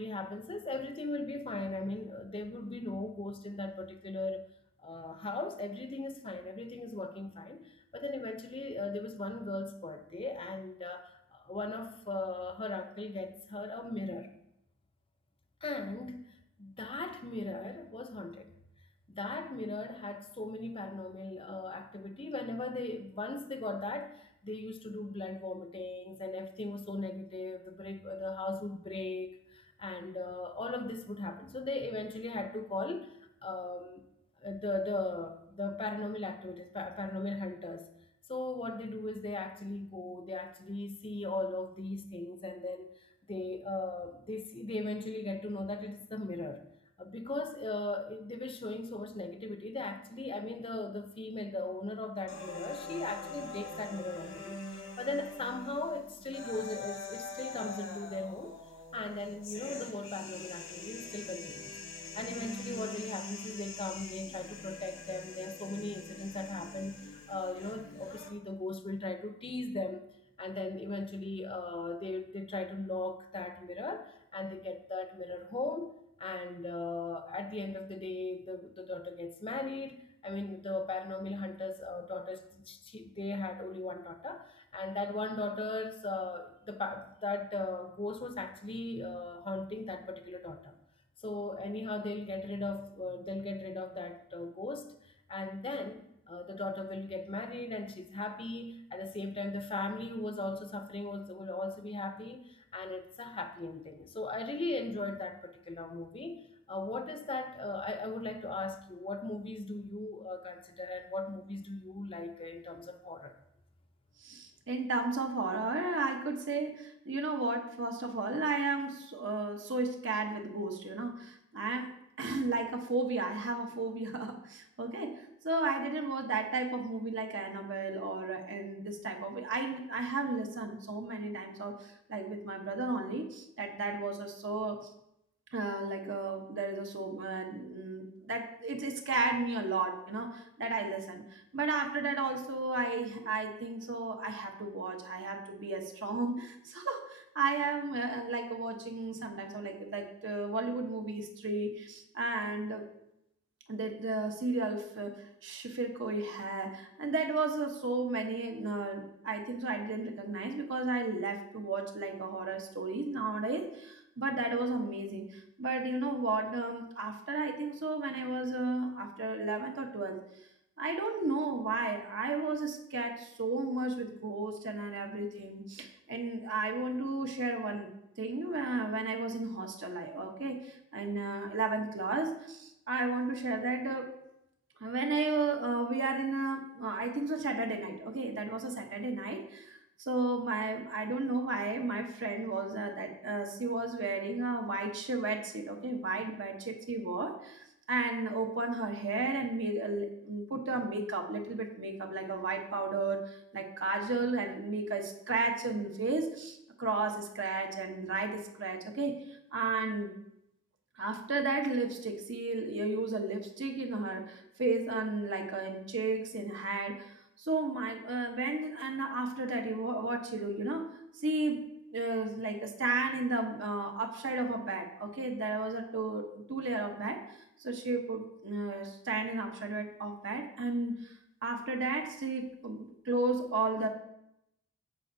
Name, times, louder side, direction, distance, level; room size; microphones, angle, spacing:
voice 1, 0.0-4.4 4.8-14.3 15.6-16.3 16.6-18.5 19.1-33.1 33.4-34.1 34.4-37.8 38.3-42.9 43.3-46.6 47.0-54.6 55.0-58.5 58.9-61.8 62.1-67.0 67.3-70.0 70.4-75.9 76.2-90.7 91.2-94.9 95.3-96.0 96.3-106.4 106.7-113.3, left 2 dB, 25° left, 0.6 m, -38 dB
sound 1, 52.3-68.3, left 3 dB, 85° left, 1.6 m, -44 dB
voice 2, 114.2-134.8 135.5-152.8 153.7-155.1 155.4-170.2 170.8-177.9 178.2-184.1 184.8-203.2 203.5-210.1 211.0-217.1 217.4-220.9 221.2-221.6 221.9-227.2 227.6-231.1 231.4-233.9, right 3 dB, 65° right, 1.1 m, -34 dB
15.5 x 5.3 x 2.7 m
head